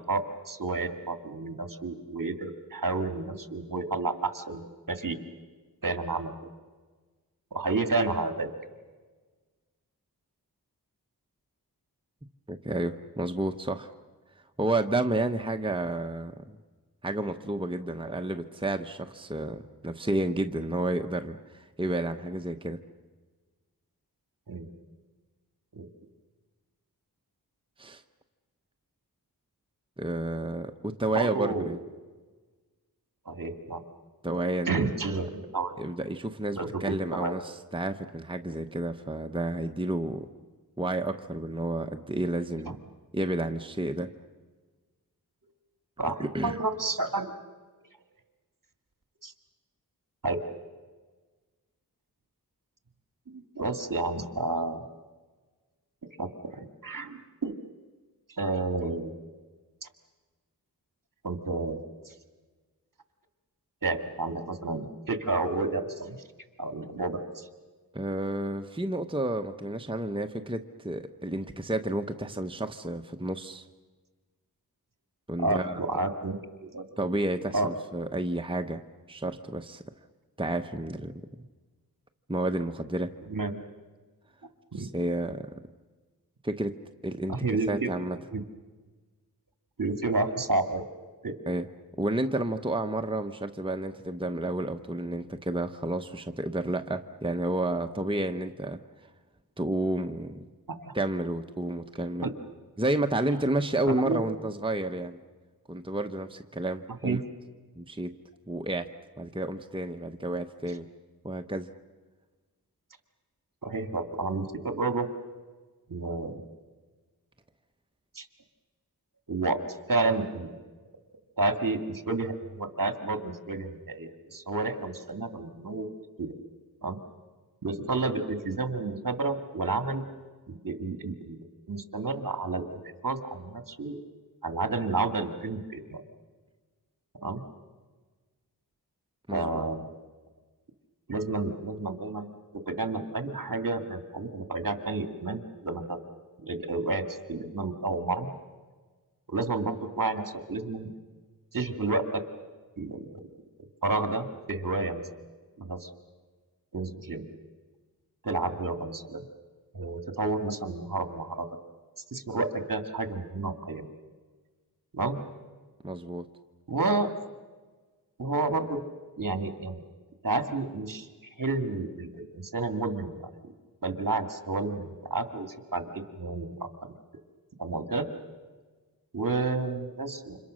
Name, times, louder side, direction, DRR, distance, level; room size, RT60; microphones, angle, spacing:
voice 1, 0.1-5.2 5.8-6.3 7.5-8.5 24.5-24.7 25.7-25.9 31.1-31.7 33.3-33.8 34.7-35.8 36.6-37.4 46.0-47.3 49.2-49.3 50.2-50.4 53.3-54.9 56.1-57.5 58.4-59.1 59.8-59.9 61.2-61.8 63.8-66.2 66.6-67.5 75.4-76.8 77.5-77.7 83.3-83.6 84.7-84.9 87.3-87.9 88.3-88.4 89.8-90.8 91.2-91.3 100.7-100.9 102.2-102.3 103.9-104.2 107.0-107.2 113.6-115.1 115.9-116.4 118.2-118.3 119.3-119.6 119.9-120.5 121.4-125.9 126.2-126.3 126.8-127.0 127.6-130.0 130.5-131.4 131.7-134.0 134.4-136.0 137.2-137.4 139.3-139.9 141.1-146.0 146.4-147.0 147.3-148.3 149.3-150.9 151.5-152.2 152.8-153.2 153.8-155.1 155.6-155.9 156.7-157.2 158.2-159.2 159.7-161.5 162.1-163.9 164.9-165.2 166.7-167.1 168.2-168.8 169.2-169.8 170.2-171.1 171.4-173.3 173.8-176.7 177.6-178.1 179.1-180.4, right 3 dB, 55° right, 7 dB, 2.2 m, -30 dB
voice 2, 12.5-13.9 14.6-16.6 17.0-22.8 27.8-28.0 30.0-31.8 34.2-34.8 35.8-40.3 40.8-42.8 43.1-44.1 46.2-46.6 67.9-73.7 75.3-75.8 77.0-78.8 79.1-79.8 80.4-81.1 82.3-83.1 84.8-85.5 86.4-86.7 87.0-88.2 91.5-91.7 92.0-98.8 99.6-100.4 100.9-102.3 102.8-105.2 105.7-107.2 107.8-108.1 108.5-108.9 109.2-110.9 111.2-111.7 139.3-139.6 165.8-166.2, right 1 dB, 15° right, 6 dB, 1.0 m, -31 dB
29.5 x 26.5 x 6.4 m, 1.3 s
wide cardioid pair, 65°, 38 cm